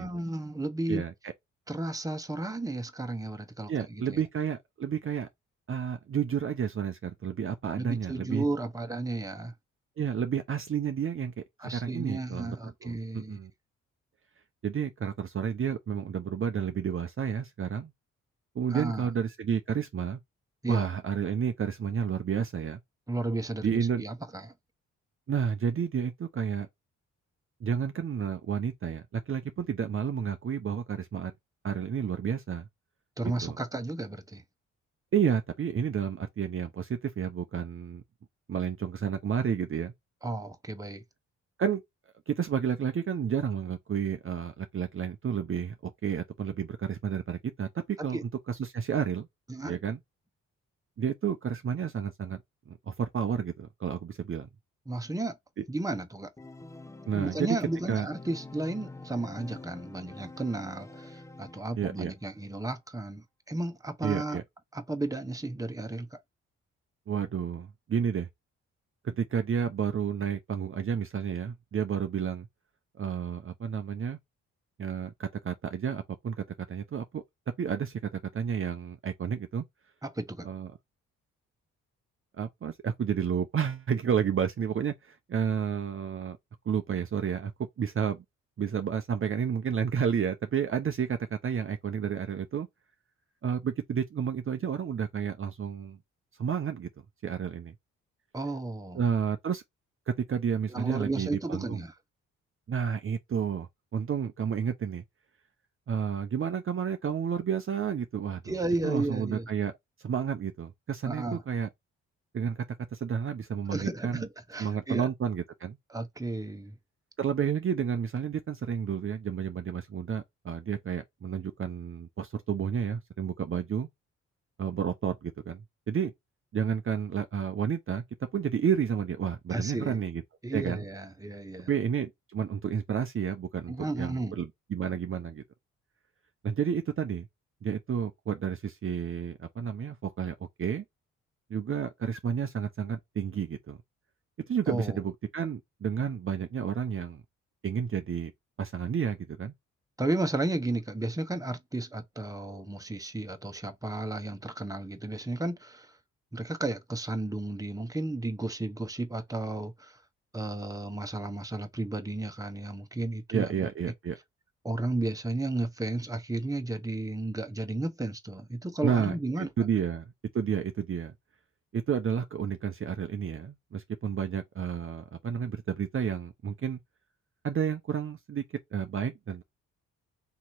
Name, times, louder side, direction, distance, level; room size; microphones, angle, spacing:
voice 1, 0.0-1.1 1.7-4.2 7.8-9.5 11.6-13.4 18.7-19.1 20.6-20.9 23.1-24.5 33.2-34.4 40.2-41.0 48.0-48.2 49.5-49.8 54.9-55.4 55.7-56.3 57.1-64.4 64.7-66.2 80.0-80.5 98.3-99.0 100.7-101.9 108.5-109.5 111.1-111.4 113.7-115.1 115.9-116.8 129.5-130.0 130.4-131.7 133.7-134.4 144.7-145.0 150.0-155.9 156.3-160.0 160.3-163.7 164.6-169.5, right 2 dB, 10° right, 1.0 m, -33 dB
voice 2, 0.9-1.3 3.7-5.3 5.7-8.4 10.0-11.3 11.7-12.6 12.8-13.0 13.3-13.5 14.6-17.9 18.6-20.2 20.7-22.8 23.6-24.0 25.3-26.7 27.6-31.3 31.6-32.7 33.2-33.6 35.1-38.0 38.5-39.9 41.6-41.8 42.3-49.3 49.6-50.0 51.0-52.4 52.7-54.5 55.6-55.7 57.1-57.6 57.9-58.1 61.8-62.1 64.0-64.4 67.1-68.3 69.0-72.5 73.0-74.2 74.8-77.2 77.6-79.6 80.4-80.7 82.4-86.4 86.7-87.5 87.8-88.2 88.6-92.7 93.4-96.0 96.4-96.9 97.2-97.7 98.9-99.6 100.2-101.8 102.7-105.0 105.9-108.5 108.8-109.7 110.0-111.7 112.3-112.6 112.9-114.2 114.6-115.8 117.2-123.9 124.6-125.6 125.9-126.1 126.5-128.0 128.3-130.2 130.5-130.8 131.7-135.4 136.4-137.3 137.6-140.8 141.5-143.8 144.5-147.2 147.6-148.3 148.6-149.5 163.3-164.2 168.8-171.1 171.7-176.8 177.4-178.4 178.7-179.4, right 7 dB, 40° right, 0.7 m, -31 dB
Organ, 56.4-62.1, left 2 dB, 10° left, 0.4 m, -46 dB
3.5 x 3.0 x 4.3 m
supercardioid pair, 50°, 33 cm